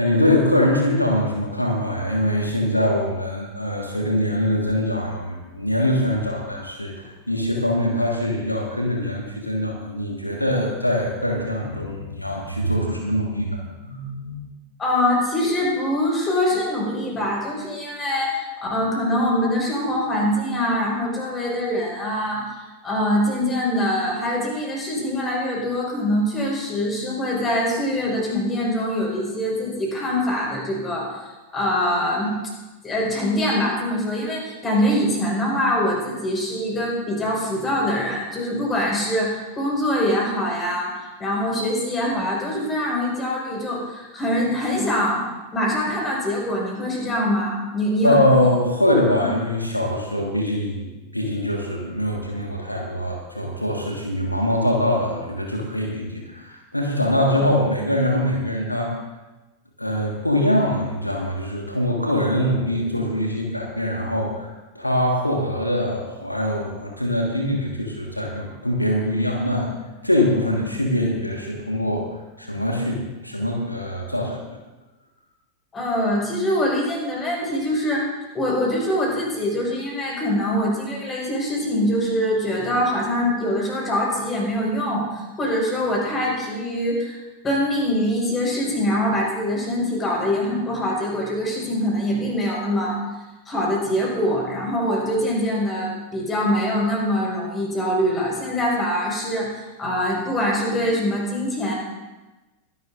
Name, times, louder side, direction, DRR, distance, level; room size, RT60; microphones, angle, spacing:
voice 1, 0.0-6.9 7.3-13.6 13.8-14.4 48.0-58.9 59.8-64.5 64.7-69.7 70.0-72.0 72.4-74.4, left 1 dB, 85° left, 0 dB, 1.7 m, -23 dB
voice 2, 14.8-32.4 32.8-45.2 45.5-48.2 75.7-78.0 78.3-87.2 87.4-93.0 93.5-101.7, equal, 20° left, -2 dB, 5.2 m, -24 dB
22.5 x 11.5 x 2.6 m, 1.1 s
figure-of-eight pair, 90°, 0 cm